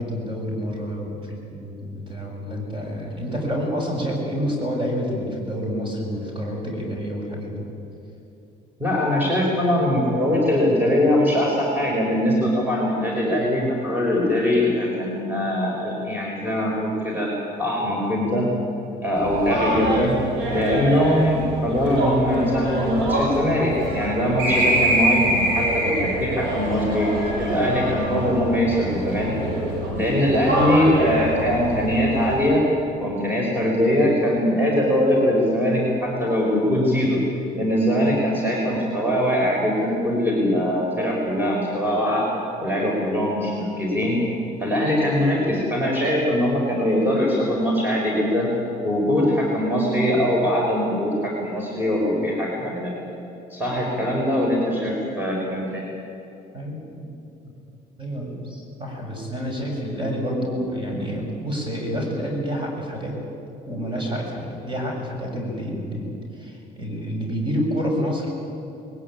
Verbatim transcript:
الدوري مرة بتاع، ولا انت انت في العموم اصلا شايف ايه مستوى اللعيبة اللي في الدوري المصري والقرارات الإدارية والحاجات دي؟ لا انا شايف طبعا القرارات الاداريه مش احسن حاجه بالنسبه طبعا للنادي الاهلي. القرار الاداري كان آه، يعني زي ما بنقول كده احمق جدا، آه، او غبي جدا، لانهم قرروا ان هم ينسحبوا من ماتش الزمالك. يعني ده الماتش ده كان مهم، حتى لو كان في حكم مصري الاهلي كان فاضل ان هم يكسب الزمالك، لان الاهلي آه، كامكانيات عاليه وامكانيات فرديه كان قادر هو يغلب الزمالك حتى لو بوجود زيزو، لان الزمالك كان ساعتها مستواه واقع جدا، كل الفرق كلها مستواها واقع واللعيبه كلهم مش مركزين، فالاهلي كان مركز. فانا شايف ان هم كانوا يقدروا يكسبوا الماتش عادي جدا بوجود حكم مصري او بعدم وجود حكم مصري ولو في حكم اجنبي. صح الكلام ده ولا انت شايف آه، كلام تاني؟ ايوه ايوه صح، بس انا شايف ان الاهلي برضو يعني، بص هي اداره الاهلي ليها حق في حاجات وملهاش حق في حاجات. ليها حق في حاجات ان إن اللي بيدير الكوره في مصر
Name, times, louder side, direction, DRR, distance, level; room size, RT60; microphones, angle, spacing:
voice 1, 0.0-7.6 56.5-57.1 58.0-63.1 63.7-68.3, equal, 30° right, 0 dB, 7.0 m, -28 dB
voice 2, 8.8-17.3 17.6-18.5 19.0-20.2 20.5-27.1 27.4-29.3 29.9-32.6 33.0-37.2 37.6-42.3 42.6-44.2 44.6-48.5 48.8-52.9 53.5-55.8, equal, 10° right, -3 dB, 5.2 m, -22 dB
sound 1, 19.2-32.4, right 1 dB, 85° right, 7.2 m, -25 dB
21.0 x 18.5 x 10.0 m, 2.8 s
cardioid pair, 110°, 17 cm